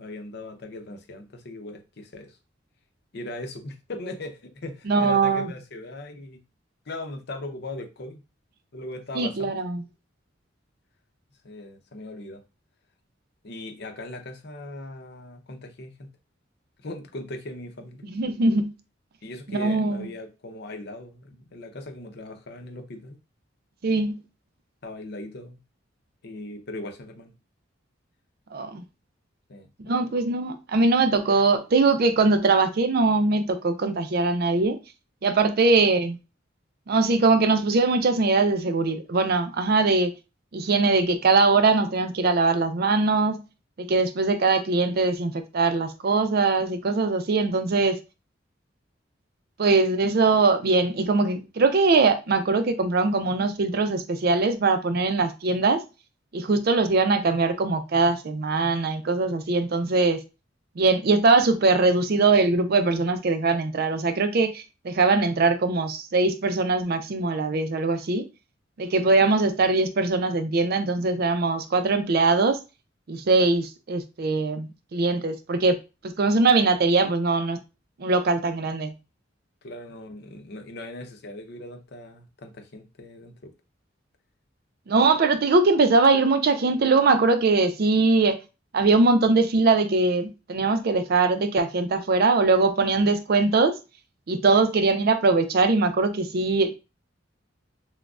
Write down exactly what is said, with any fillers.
habían dado ataques de ansiedad antes, así que pues quise eso. Y era eso. Era ataques de No, ansiedad y, claro, no estaba preocupado del COVID, de lo que estaba sí, pasando. claro. Se, se me olvidó. Y acá en la casa contagié gente. Con- Contagié a mi familia. Y eso que me No, había como aislado en la casa, como trabajaba en el hospital. sí. Estaba aisladito. Y, pero igual se enfermaron. Oh. Sí. No, pues no, a mí no me tocó, te digo que cuando trabajé no me tocó contagiar a nadie y aparte, no, sí, como que nos pusieron muchas medidas de seguridad, bueno, ajá, de higiene, de que cada hora nos teníamos que ir a lavar las manos, de que después de cada cliente desinfectar las cosas y cosas así, entonces, pues de eso bien, y como que creo que me acuerdo que compraron como unos filtros especiales para poner en las tiendas y justo los iban a cambiar como cada semana y cosas así, entonces, bien, y estaba súper reducido el grupo de personas que dejaban entrar, o sea, creo que dejaban entrar como seis personas máximo a la vez, algo así, de que podíamos estar diez personas en tienda, entonces éramos cuatro empleados y seis, este, clientes, porque pues como es una vinatería, pues no, no es un local tan grande. Claro, no, no- y no hay necesidad de que hubiera tanta, tanta gente dentro. No, pero te digo que empezaba a ir mucha gente. Luego me acuerdo que sí había un montón de fila de que teníamos que dejar de que la gente afuera o luego ponían descuentos y todos querían ir a aprovechar y me acuerdo que sí,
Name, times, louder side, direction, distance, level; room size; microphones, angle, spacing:
voice 1, 0.0-2.4 3.1-6.4 6.9-8.2 8.7-9.7 11.4-12.4 13.4-16.1 16.8-18.1 19.2-23.2 24.8-25.6 26.2-27.3 29.5-30.2 79.6-83.5, left 2 dB, 55° left, 0.7 m, -39 dB
voice 2, 4.9-5.5 9.1-9.8 18.1-18.7 19.5-20.1 23.8-24.2 28.5-28.8 29.9-34.8 35.2-36.2 36.9-40.1 40.5-43.4 43.8-48.0 49.6-55.8 56.3-60.2 60.8-68.3 68.8-72.6 73.1-75.8 76.0-77.6 78.0-78.9 84.9-88.4 88.7-93.8 94.3-96.7, right 3 dB, 50° right, 0.5 m, -21 dB
6.1 x 2.2 x 2.4 m
head